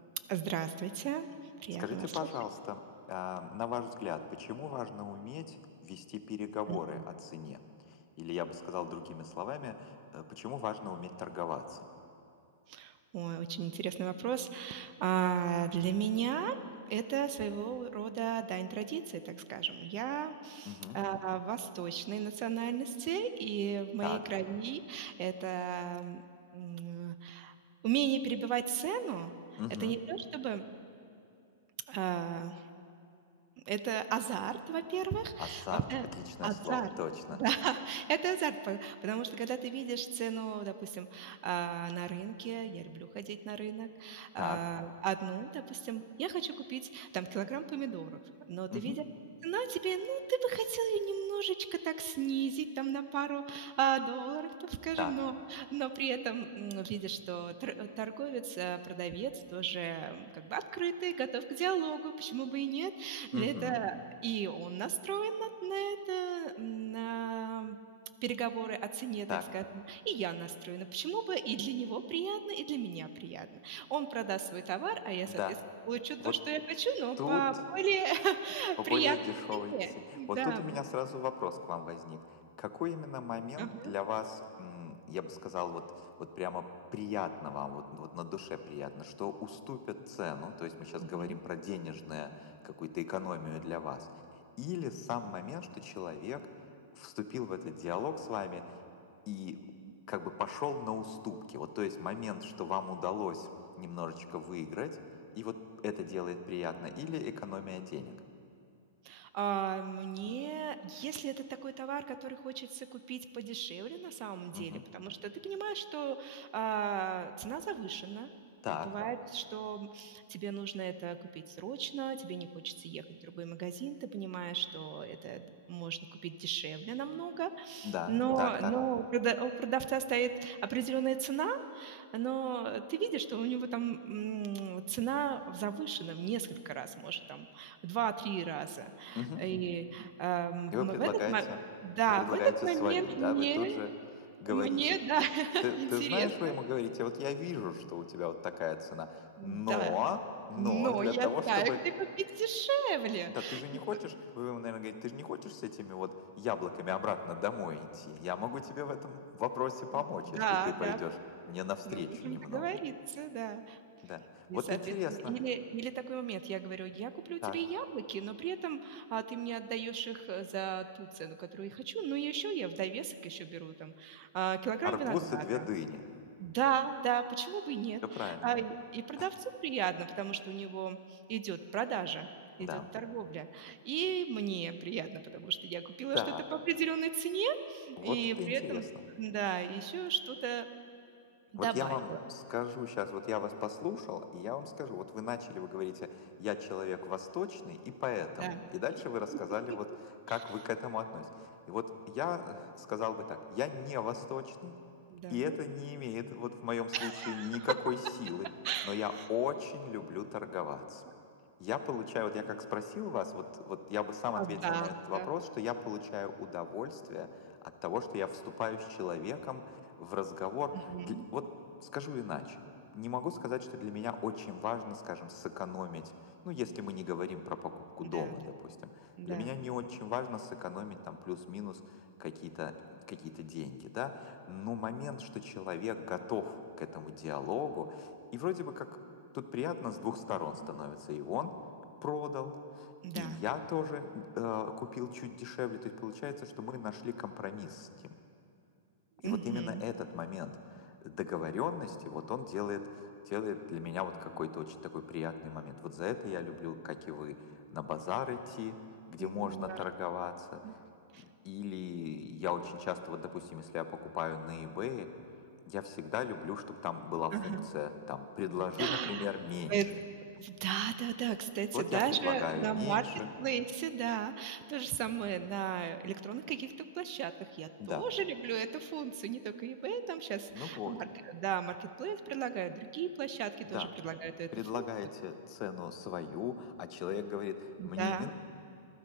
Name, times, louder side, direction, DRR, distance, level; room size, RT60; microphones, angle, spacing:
voice 1, 0.3-1.3 1.6-2.1 6.7-7.0 12.7-16.6 16.9-26.2 26.5-27.5 27.8-30.6 31.9-32.6 33.7-36.1 36.4-36.9 37.3-48.1 48.5-49.0 49.4-51.6 51.8-64.0 64.2-67.8 68.2-75.4 75.9-79.2 79.5-80.8 83.6-83.9 90.9-91.4 109.0-118.3 118.7-141.5 141.8-143.8 144.4-146.5 149.4-150.0 150.6-151.7 152.3-153.6 159.9-160.0 160.4-161.0 161.9-163.8 164.5-175.7 176.4-182.3 182.6-186.2 186.5-188.9 189.2-190.7 191.5-192.2 198.4-198.6 200.3-200.4 205.1-205.5 206.9-207.7 208.6-209.3 214.4-215.3 220.9-221.3 228.0-228.3 229.2-229.5 243.0-243.4 249.2-249.8 259.2-259.8 260.6-260.7 261.1-261.2 267.3-267.7 268.8-269.3 269.7-269.9 270.4-273.1 273.4-284.8 287.8-288.3, right 9 dB, 35° right, 12 dB, 0.5 m, -35 dB
voice 2, 1.8-2.8 3.1-5.6 5.8-7.6 8.2-11.8 20.7-21.0 24.0-24.2 29.6-29.9 35.4-35.8 36.4-37.4 44.4-44.6 48.7-49.0 55.0-55.1 63.3-63.8 69.3-69.4 75.3-75.5 76.2-76.3 77.2-77.4 78.8-79.7 80.3-85.8 86.4-86.6 86.9-89.8 90.1-94.1 94.6-96.4 96.9-98.8 99.3-99.6 100.1-103.5 103.8-104.9 105.4-105.5 105.8-108.1 114.5-114.8 118.6-118.9 127.8-128.7 139.1-139.4 140.7-141.6 142.2-142.5 142.8-143.9 144.4-144.8 145.6-150.2 150.5-151.8 153.3-156.1 156.4-161.1 161.5-162.7 164.0-164.2 164.5-165.3 167.4-167.6 174.8-176.0 178.2-178.5 179.2-179.3 182.6-182.9 186.1-186.4 188.0-188.8 191.6-204.7 205.3-208.5 208.8-211.0 211.6-221.4 221.8-222.6 222.9-226.0 226.4-227.7 228.0-232.7 233.1-238.9 239.3-241.5 242.0-248.2 249.2-252.8 253.3-258.7 259.1-260.6 261.2-263.9 264.1-265.1 265.7-269.8 271.7-273.3 277.8-278.0 280.5-281.0 283.7-283.9 284.5-288.3, left 9 dB, 35° left, 9 dB, 0.6 m, -37 dB
14.5 x 12.5 x 4.4 m, 2.6 s
hypercardioid pair, 160°, 0 cm